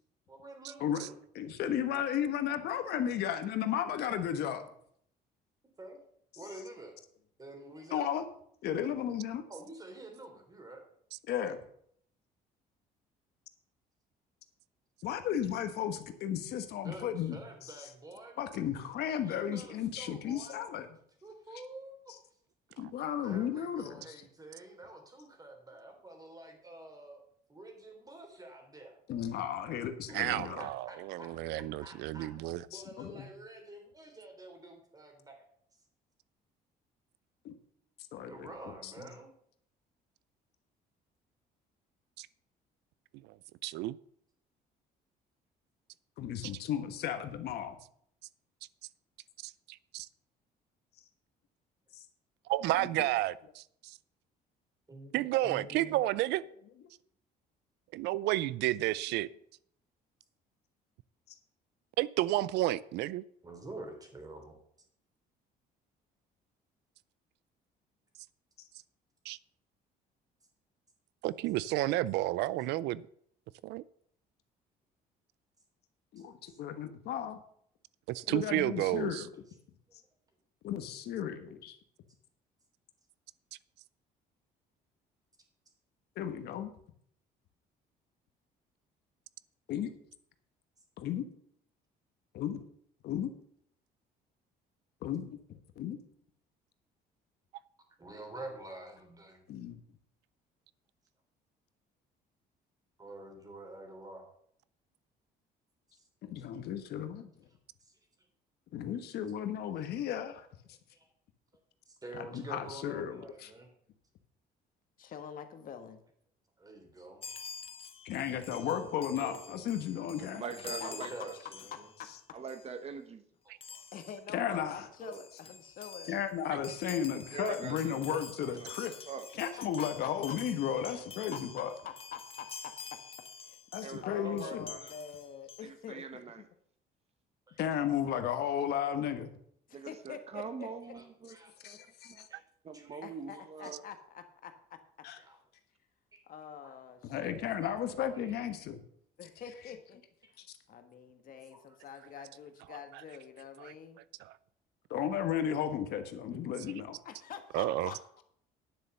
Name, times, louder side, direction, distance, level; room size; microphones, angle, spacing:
voice 1, 0.3-1.1 5.8-6.0 6.3-7.0 7.4-8.1 9.5-10.8 16.8-18.4 19.2-20.6 21.2-22.2 23.2-27.2 27.5-29.0 30.1-31.3 31.8-32.3 32.7-35.4 38.2-39.3 54.9-56.0 63.4-64.6 76.2-76.6 98.0-99.4 103.0-104.3 105.9-106.0 107.8-108.0 109.1-109.2 110.9-111.1 111.9-113.7 116.6-117.3 118.4-121.9 123.4-123.8 126.8-127.0 129.5-129.6 137.5-137.6 140.9-141.5 142.3-142.4 142.7-143.0 143.3-143.7 145.2-145.4 146.1-146.2 146.6-146.7 148.2-148.5 151.5-151.8 156.6-156.7, right 2 dB, 20° right, 3.4 m, -48 dB
voice 2, 1.3-4.6 7.9-8.2 8.6-9.4 11.3-11.6 15.0-17.4 18.4-20.9 22.8-24.0 29.1-30.6 32.7-33.3 37.4-37.5 38.1-38.5 38.8-38.9 46.2-47.8 76.1-77.4 78.3-79.3 80.6-81.8 86.2-86.7 89.7-89.9 91.0-91.3 92.3-92.6 93.0-93.3 95.0-96.0 99.5-99.8 106.2-107.3 108.7-110.5 112.1-113.5 118.0-120.4 124.3-124.8 126.1-128.9 129.4-131.7 133.7-134.7 137.6-139.3 141.6-142.3 145.0-145.2 147.0-148.8 154.9-157.0, left 9 dB, 75° left, 1.2 m, -34 dB
voice 3, 30.1-32.7 42.2-42.3 43.2-43.4 43.6-44.0 46.4-46.5 49.4-50.1 52.5-54.0 55.1-56.4 57.9-59.3 62.0-63.2 69.3-69.4 71.2-73.0 73.6-73.8 78.1-79.3 152.9-153.0 153.6-153.7 154.2-154.3 157.5-157.9, right 16 dB, 85° right, 0.4 m, -31 dB
voice 4, 115.0-116.0 120.8-121.1 123.9-126.2 129.6-130.4 131.3-132.7 133.4-133.6 134.0-136.0 137.8-138.3 139.7-140.7 143.0-144.8 146.3-147.5 149.2-150.0 150.7-154.0 157.0-158.2, left 8 dB, 55° left, 1.4 m, -46 dB
Chime, 117.2-122.2 122.5-122.7 123.6-124.2 124.8-124.9 125.0-134.0 134.4-135.6, left 6 dB, 35° left, 0.8 m, -48 dB
voice 5, 120.3-121.4 122.3-123.2 124.6-124.7 125.0-125.3 127.3-128.8 129.0-129.3 133.8-134.9 135.6-136.5 139.7-141.4 141.6-141.8 142.0-142.3 142.6-143.8, right 6 dB, 35° right, 1.0 m, -43 dB
10.0 x 6.8 x 6.8 m
cardioid pair, 110°, 17 cm